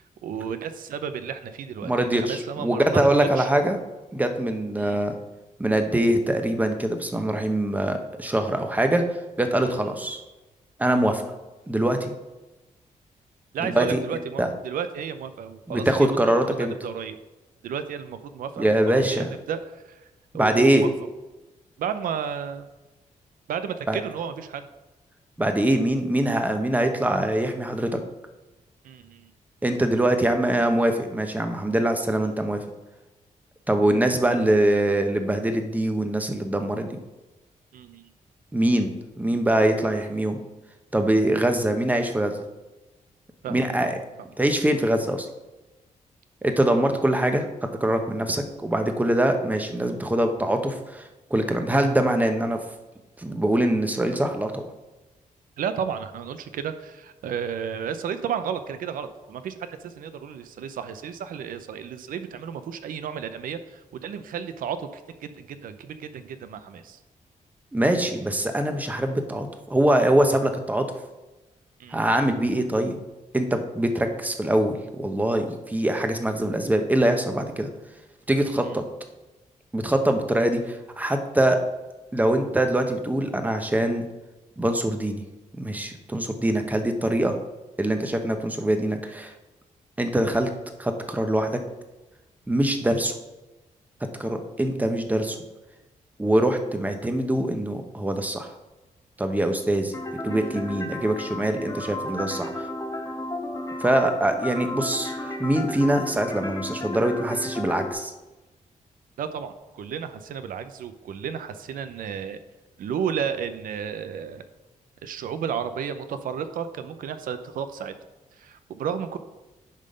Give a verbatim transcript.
وده السبب اللي احنا فيه ما دلوقتي، الحماس رضيتش، لما ما وجت ما اقول لك على رضيتش. حاجه جت من آه، من قد ايه تقريبا كده، بسم الله الرحمن الرحيم، آه، شهر او حاجه، جت قالت خلاص انا موافقه دلوقتي. لا، عايز اقول لك دلوقتي دلوقتي موافقه، انت دلوقتي هي موافقه خلاص، هي بتاخد المفروض قراراتك موافقه امتى؟ تبدا قريب. دلوقتي هي المفروض موافقه يا والخطوبه باشا هتبدا، بعد ايه؟ وموافقه بعد ما بعد ما اتاكدوا ان بعد, هو مفيش حل. بعد ايه؟ مين مين ه... مين هيطلع يحمي حضرتك؟ م- انت دلوقتي يا عم أنا موافق، ماشي يا عم، الحمد لله على السلامه، انت موافق. طب والناس بقى اللي اللي اتبهدلت دي والناس اللي اتدمرت دي، م- م- مين مين بقى يطلع يحميهم؟ طب غزة، مين عايش في غزة؟ مين فاهمك ع... فاهمك. تعيش فين في غزة اصلا؟ انت دمرت كل حاجة، خدت قرارك من نفسك، وبعد كل ده ماشي الناس بتاخدها بالتعاطف، كل الكلام ده، هل ده معناه ان انا في... بقول ان اسرائيل صح؟ لا طبعا. لا طبعا احنا ما نقولش كده. آه، اسرائيل طبعا غلط، كده كده غلط، ما فيش حد اساسا يقدر يقول ان اسرائيل صح. اسرائيل صح، اللي اسرائيل اللي اسرائيل بتعمله ما فيهوش اي نوع من الادميه، وده اللي مخلي تعاطف كتير جدا جدا كبير جدا جدا مع حماس. ماشي، بس انا مش هحارب بالتعاطف، هو هو ساب لك التعاطف، م- هعمل بيه ايه طيب؟ انت بتركز في الاول، والله في حاجة اسمها جذب الاسباب، ايه اللي هيحصل بعد كده؟ تيجي م- تخطط، بتخطط بالطريقة دي. حتى لو انت دلوقتي بتقول انا عشان بنصر ديني، ماشي بتنصر دينك، هل دي الطريقة اللي انت شايف انها بتنصر بيها دينك؟ انت دخلت خدت قرار لوحدك، مش دارسه، خدت قرار انت مش دارسه، ورحت معتمده انه هو ده الصح. طب يا استاذي، اجيبك يمين اجيبك شمال، انت شايف ان ده الصح. ف يعني بص، مين فينا ساعة لما المستشفى اتضربت ما حسش بالعجز؟ لا طبعا كلنا حسينا بالعجز، وكلنا حسينا ان لولا ان الشعوب العربيه متفرقه كان ممكن يحصل اتفاق ساعتها. وبرغم كل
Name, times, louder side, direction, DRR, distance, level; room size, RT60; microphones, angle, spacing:
voice 1, 0.0-3.5 4.8-5.0 9.6-10.0 11.0-11.1 13.5-17.2 17.6-21.1 21.8-22.7 23.5-24.7 28.8-29.3 34.2-34.8 37.7-38.1 43.4-43.9 55.6-67.0 71.8-72.1 78.4-78.8 109.2-112.4 112.8-114.4 115.0-117.9 118.3-119.2, right 7 dB, 90° right, 11 dB, 0.6 m, -33 dB
voice 2, 1.8-3.8 4.1-5.1 5.6-9.0 9.4-10.2 10.8-11.2 11.7-12.1 13.6-14.0 14.4-14.5 15.7-16.7 18.6-19.3 20.3-20.8 23.9-24.0 25.4-28.0 29.6-32.6 33.7-37.0 38.5-40.4 40.9-42.4 43.5-44.0 44.4-45.3 46.4-47.4 47.8-51.0 51.3-52.6 53.2-54.7 67.7-70.9 71.9-73.0 73.3-77.7 78.3-78.8 79.7-81.6 82.1-84.1 84.6-85.2 85.6-87.4 87.8-89.3 90.0-90.5 90.8-91.6 92.5-93.1 94.2-95.4 96.2-98.5 99.2-99.9 100.2-102.7 103.8-108.1, right 1 dB, 10° right, 6 dB, 0.9 m, -23 dB
sound 1, 99.9-107.9, left 1 dB, 25° left, 1.5 m, -33 dB
10.5 x 3.8 x 5.2 m, 1.1 s
cardioid pair, 100°, 14 cm